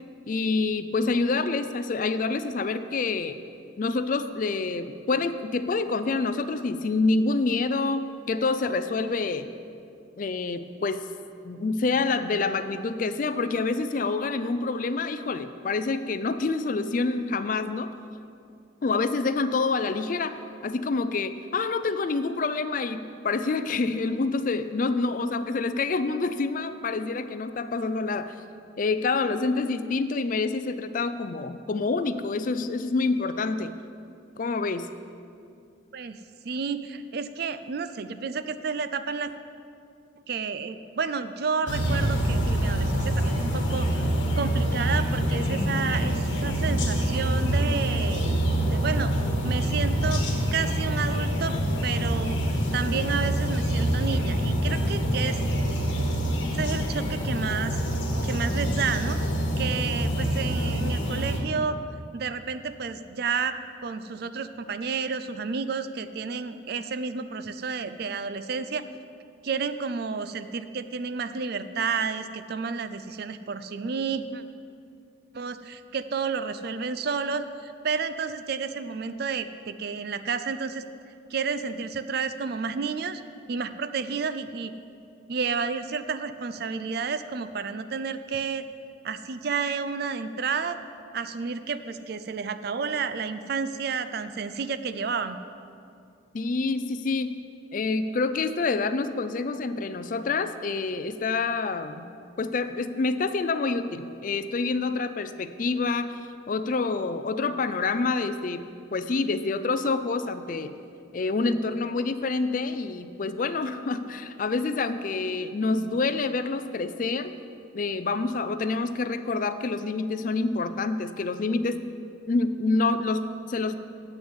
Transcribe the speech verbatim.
y pues ayudarles, a, ayudarles a saber que nosotros le pueden, que pueden confiar en nosotros sin, sin ningún miedo, que todo se resuelve, eh, pues sea la, de la magnitud que sea, porque a veces se ahogan en un problema, híjole, parece que no tiene solución jamás, ¿no? O a veces dejan todo a la ligera, así como que, ah, no tengo ningún problema, y pareciera que el mundo se, no, no, o sea, aunque se les caiga el mundo encima, pareciera que no está pasando nada. Eh, cada adolescente es distinto y merece ser tratado como, como único, eso es, eso es muy importante. ¿Cómo veis? Pues sí, es que, no sé, yo pienso que esta es la etapa en la que, bueno, yo recuerdo que mi adolescencia también es un poco complicada porque es esa, esa sensación de, de, bueno, me siento casi un adulto, pero también a veces me siento niña, y creo que, que es, ese es el choque que más, que más les da, ¿no? Que pues en, en el colegio de repente pues ya con sus otros compañeros, sus amigos que tienen ese mismo proceso de, de adolescencia, quieren como sentir que tienen más libertades, que toman las decisiones por sí mismos, que todo lo resuelven solos, pero entonces llega ese momento de, de que en la casa entonces quieren sentirse otra vez como más niños y más protegidos y, y, y evadir ciertas responsabilidades como para no tener que, así ya de una de entrada, asumir que pues que se les acabó la, la infancia tan sencilla que llevaban. Sí, sí, sí. Eh, creo que esto de darnos consejos entre nosotras eh, está, pues te, es, me está siendo muy útil. Eh, estoy viendo otra perspectiva, otro, otro panorama desde, pues sí, desde otros ojos ante eh, un entorno muy diferente y pues bueno, a veces aunque nos duele verlos crecer, eh, vamos a, o tenemos que recordar que los límites son importantes, que los límites no los, se los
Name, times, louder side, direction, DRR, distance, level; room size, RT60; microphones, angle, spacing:
voice 1, 0.3-3.4 3.8-9.5 10.2-11.0 11.4-17.9 18.8-20.4 20.6-28.3 28.8-33.7 34.4-34.9 96.3-97.4 97.7-102.0 102.4-106.2 106.5-108.7 108.9-110.7 111.1-117.3 117.7-121.8 122.3-123.8, left 3 dB, 40° left, 11 dB, 0.4 m, -27 dB
voice 2, 36.4-39.3 40.3-44.0 44.4-48.3 48.7-49.1 49.4-50.2 50.5-52.4 52.7-55.4 56.5-57.8 58.2-59.2 59.6-61.8 62.1-68.9 69.4-74.4 75.3-80.8 81.3-83.2 83.5-84.7 85.3-88.6 89.0-90.8 91.1-95.4, right 5 dB, 55° right, 12 dB, 0.4 m, -31 dB
sound 1, 41.7-61.4, equal, 80° left, 1.4 m, -26 dB
8.3 x 6.3 x 8.0 m, 2.5 s
head